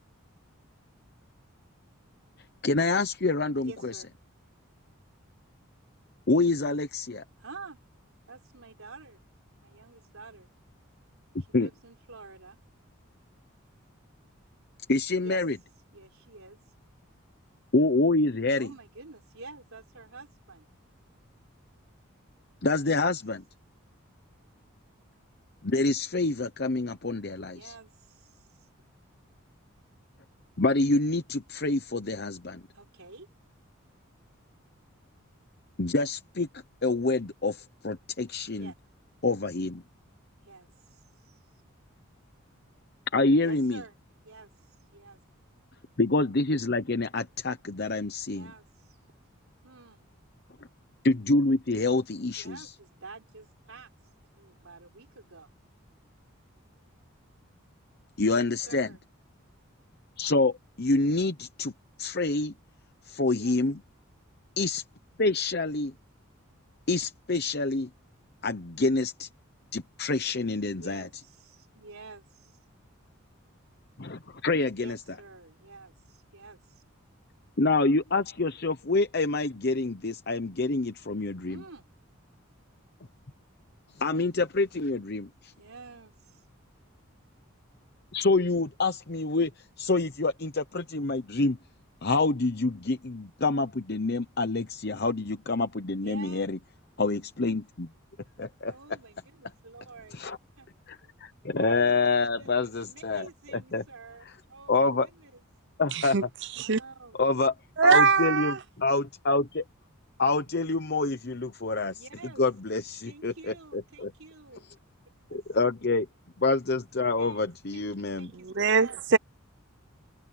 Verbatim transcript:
Can I ask you a random yes, question? Sir. Who is Alexia? Ah, that's my daughter, my youngest daughter. She lives in Florida. Is she yes. married? Yes, she is. Who, who is Harry? Oh my goodness, yes, that's her husband. That's the husband. There is favor coming upon their lives. Yes. But you need to pray for the husband. Okay. Just speak a word of protection yes. over him. Yes. Are you hearing yes, me? Sir. Yes, yes. Because this is like an attack that I'm seeing. Yes. Hmm. To deal with the healthy issues. Yes, that just passed about a week ago. You understand? Sure. So you need to pray for him, especially, especially against depression and anxiety. Yes. Pray against yes, that. Sir. Yes, yes. Now you ask yourself, where am I getting this? I'm getting it from your dream. Mm. I'm interpreting your dream. So you would ask me, where, so if you are interpreting my dream, how did you get, come up with the name Alexia? How did you come up with the name yeah. Harry? I'll explain to you. Oh my goodness, Lord. uh, Pastor Star. Oh, over, over, I'll tell you, I'll, I'll, I'll tell you more if you look for us. Yes. God bless you. Thank you. Thank you. Okay. Pastor Star, over to you, ma'am.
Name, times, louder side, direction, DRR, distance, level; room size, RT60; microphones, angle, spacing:
voice 1, 2.6-4.0 6.3-7.2 11.5-11.7 14.9-15.6 17.7-18.7 22.6-23.4 25.6-27.7 30.6-32.6 35.8-36.5 36.8-38.7 39.2-39.8 43.1-43.8 46.0-48.5 51.0-52.7 58.2-58.9 60.2-61.7 62.0-62.5 63.0-63.8 64.6-64.8 65.2-65.9 66.9-67.9 68.4-69.3 69.7-71.1 74.0-75.0 77.6-81.6 84.0-85.5 88.1-89.5 89.8-91.6 92.0-96.6 97.0-97.9 98.4-98.7 100.1-100.4 100.9-103.8 104.7-105.1 105.8-106.2 107.2-107.5 107.8-109.6 110.2-112.0 112.4-114.1 115.5-116.1 116.4-118.3, left 3 dB, 50° left, 0.9 m, -27 dB
voice 2, 3.6-4.1 7.4-7.8 8.3-9.2 9.6-10.5 11.5-12.6 15.2-15.4 15.9-16.7 18.6-20.7 22.8-23.0 27.4-28.7 32.7-33.3 38.6-38.7 40.4-41.6 43.4-43.9 44.2-45.2 48.3-49.0 49.6-50.1 52.4-53.9 54.4-55.5 58.3-59.0 63.4-63.6 70.7-72.6 74.8-76.8 81.4-81.9 85.6-86.5 96.0-96.5 98.6-100.7 101.6-102.5 102.8-105.4 106.5-107.2 111.8-112.4 113.1-114.7 115.3-115.4 117.2-119.0, right 3 dB, 85° right, 3.9 m, -49 dB
voice 3, 105.9-106.2 106.6-106.8 107.8-108.6 118.4-119.2, right 5 dB, 55° right, 0.8 m, -22 dB
open air
head